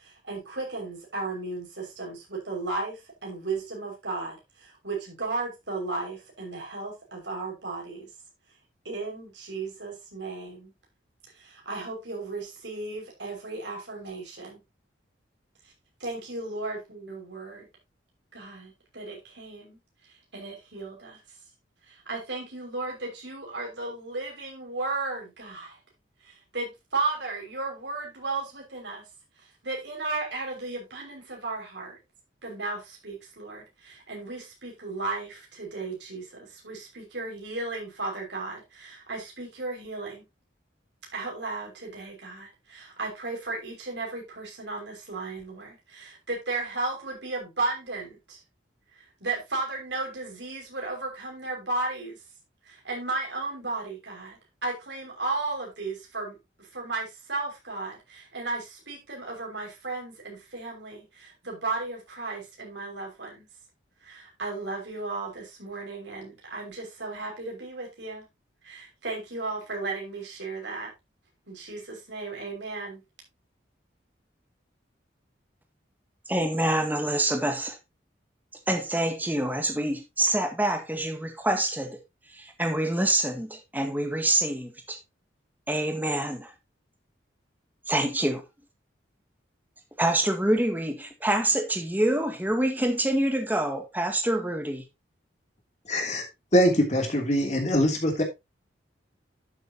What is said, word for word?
and quickens our immune systems with the life and wisdom of God, which guards the life and the health of our bodies. In Jesus' name, I hope you'll receive every affirmation. Thank you, Lord, for your word, God, that it came and it healed us. I thank you, Lord, that you are the living word, God. That, Father, your word dwells within us. That in our, out of the abundance of our hearts, the mouth speaks, Lord. And we speak life today, Jesus. We speak your healing, Father God. I speak your healing out loud today, God. I pray for each and every person on this line, Lord, that their health would be abundant. That, Father, no disease would overcome their bodies and my own body, God. I claim all of these for, for myself, God, and I speak them over my friends and family, the body of Christ, and my loved ones. I love you all this morning, and I'm just so happy to be with you. Thank you all for letting me share that. In Jesus' name, amen. Amen, Elizabeth. And thank you as we sat back as you requested, and we listened and we received. Amen. Thank you. Pastor Rudy, we pass it to you. Here we continue to go. Pastor Rudy. Thank you, Pastor V. And Elizabeth,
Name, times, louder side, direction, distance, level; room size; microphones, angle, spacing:
voice 1, 0.0-8.1 8.8-10.7 11.4-14.6 16.0-17.7 18.3-19.8 20.3-21.2 21.9-25.8 26.2-29.0 29.6-32.0 32.4-40.2 41.1-48.4 49.0-52.2 52.7-63.5 64.0-68.3 68.6-70.9 71.5-73.0, right 3 dB, 70° right, 6.1 m, -35 dB
voice 2, 76.3-77.8 78.7-82.0 82.3-85.0 85.7-86.5 87.9-88.4 90.0-94.8, right 1 dB, 10° right, 1.7 m, -26 dB
voice 3, 95.9-96.2 96.5-98.2, equal, 40° left, 3.0 m, -23 dB
11.5 x 7.9 x 2.9 m
head